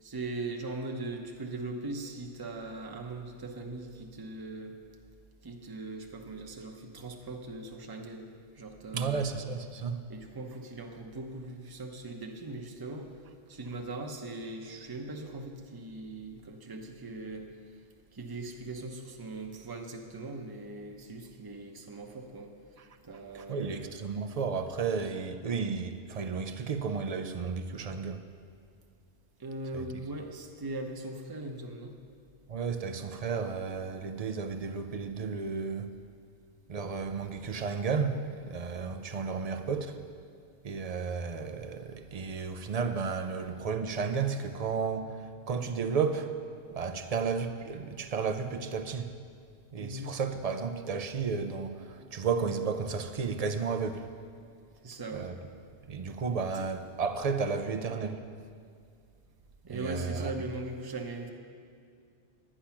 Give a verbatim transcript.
C'est genre en mode, tu peux le développer si tu as un membre de ta famille qui te, qui te, je sais pas comment dire ça, genre qui te transporte son Sharingan. Genre ah ouais, c'est ça, c'est ça. Et du coup, en fait, il est encore beaucoup plus puissant que celui d'habitude, mais justement, celui de Madara, c'est, je suis même pas sûr en fait qu'il, comme tu l'as dit, qu'il y ait des explications sur son pouvoir exactement, mais c'est juste qu'il est extrêmement fort, quoi. Oui, il est extrêmement fort. Après, il, eux, ils, enfin, ils l'ont expliqué comment il a eu son Mangekyo Sharingan. Euh, ouais, c'était avec son frère, il me semble, non? Ouais, c'était avec son frère. Euh, les deux, ils avaient développé les deux le, leur euh, Mangekyo Sharingan euh, en tuant leur meilleur pote. Et, euh, et au final, ben, le, le problème du Sharingan, c'est que quand, quand tu développes, bah, tu perds la vue, tu perds la vue petit à petit. Et c'est pour ça que, par exemple, Itachi, dans, tu vois, quand il se bat contre Sasuke, il est quasiment aveugle. C'est ça, ouais. Euh, et du coup, ben, après, tu as la vue éternelle. Et, et ouais, euh... c'est ça, le Mangekyo Sharingan.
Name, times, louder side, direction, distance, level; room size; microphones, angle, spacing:
voice 1, 0.0-4.8 5.4-9.3 10.1-13.1 13.5-17.5 17.7-17.8 18.1-22.5 23.0-23.9 29.4-32.0 49.8-50.2 54.8-55.3 56.5-56.6 59.7-61.3, right 2 dB, 20° right, 0.8 m, -40 dB
voice 2, 8.9-10.0 23.3-28.2 29.7-29.8 32.5-35.9 36.7-40.0 40.6-46.4 46.7-49.1 49.7-54.1 55.1-55.3 55.9-58.2 59.7-60.3, right 5 dB, 45° right, 0.5 m, -33 dB
10.0 x 10.0 x 5.8 m
omnidirectional pair, 1.2 m